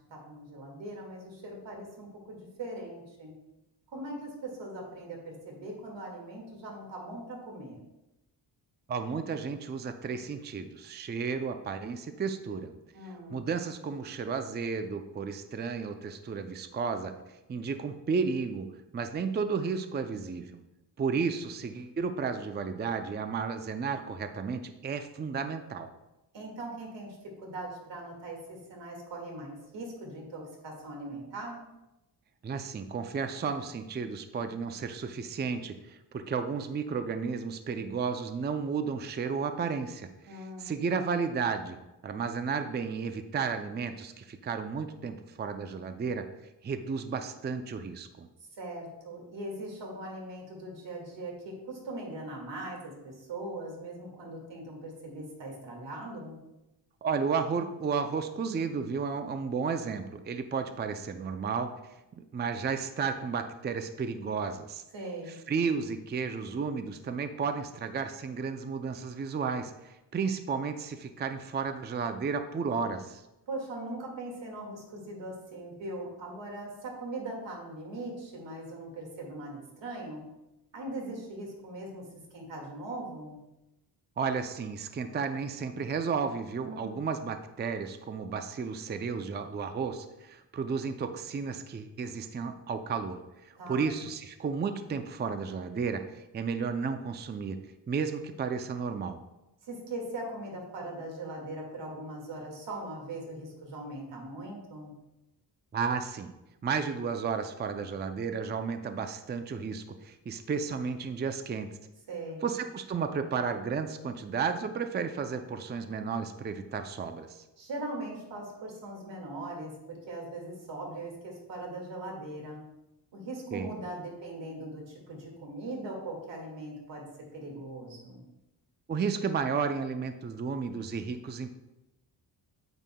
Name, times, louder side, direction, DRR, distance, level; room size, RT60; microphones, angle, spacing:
voice 1, 0.1-3.3 3.9-7.8 12.9-13.4 26.3-31.6 40.3-40.7 48.6-56.4 64.9-65.3 73.5-80.2 80.7-82.1 82.3-83.4 86.6-87.1 93.6-93.9 99.6-104.9 112.1-112.4 117.6-122.6 123.1-127.0 127.3-128.2, right 2 dB, 90° right, 0 dB, 2.1 m, -40 dB
voice 2, 8.9-12.7 13.0-17.1 17.5-18.7 18.9-20.6 21.0-25.9 32.4-41.8 42.0-46.2 46.6-48.3 57.0-61.7 62.2-64.8 65.3-73.2 84.2-97.6 97.9-99.2 105.7-106.3 106.6-111.7 112.4-117.4 123.5-123.7 128.9-131.5, right 5 dB, 25° right, 8 dB, 0.4 m, -33 dB
9.0 x 8.0 x 2.2 m, 0.95 s
wide cardioid pair, 130°, 43 cm